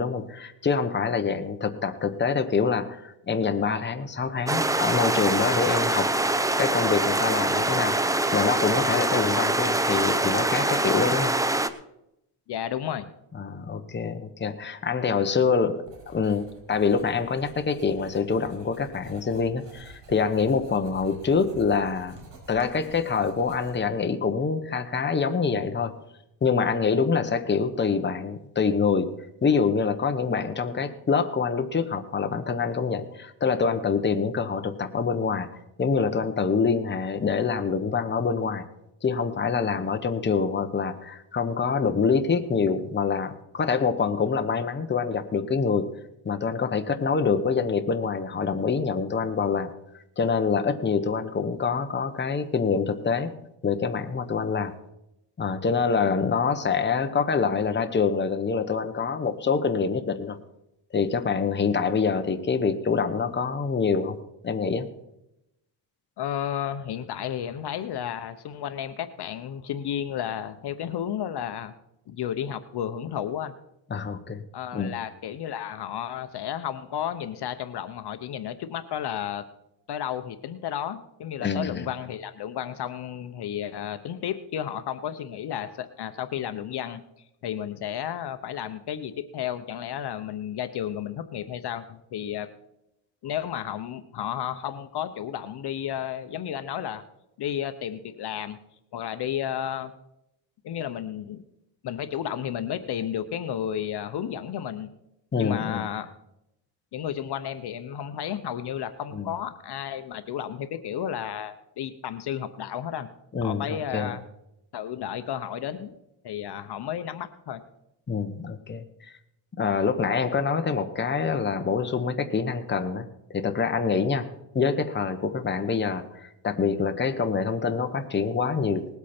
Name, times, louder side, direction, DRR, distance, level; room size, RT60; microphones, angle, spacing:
voice 1, 0.0-6.1 6.6-11.3 13.3-25.9 26.4-29.1 29.4-38.7 39.0-45.9 46.2-49.7 50.2-53.3 53.6-54.7 55.4-60.4 60.9-64.2 64.4-64.9 73.9-74.4 74.7-74.9 81.4-81.9 105.3-105.9 109.1-109.3 113.3-114.2 118.1-118.8 119.6-124.3 124.5-128.9, left 5 dB, 25° left, 8 dB, 1.0 m, -26 dB
sound 1, 4.5-11.7, right 2 dB, 10° right, 0.6 m, -24 dB
voice 2, 12.5-13.1 66.2-71.7 72.1-73.5 74.5-79.4 79.9-87.0 87.4-92.5 93.2-97.0 97.4-98.6 98.9-99.9 100.6-101.4 101.8-104.9 105.4-106.1 106.9-113.1 113.4-114.2 114.7-115.9 116.2-117.6, left 10 dB, 60° left, 10 dB, 0.9 m, -32 dB
Writing, 15.9-24.1, right 3 dB, 65° right, 5.4 m, -49 dB
19.5 x 8.2 x 4.4 m, 0.84 s
cardioid pair, 110°, 45 cm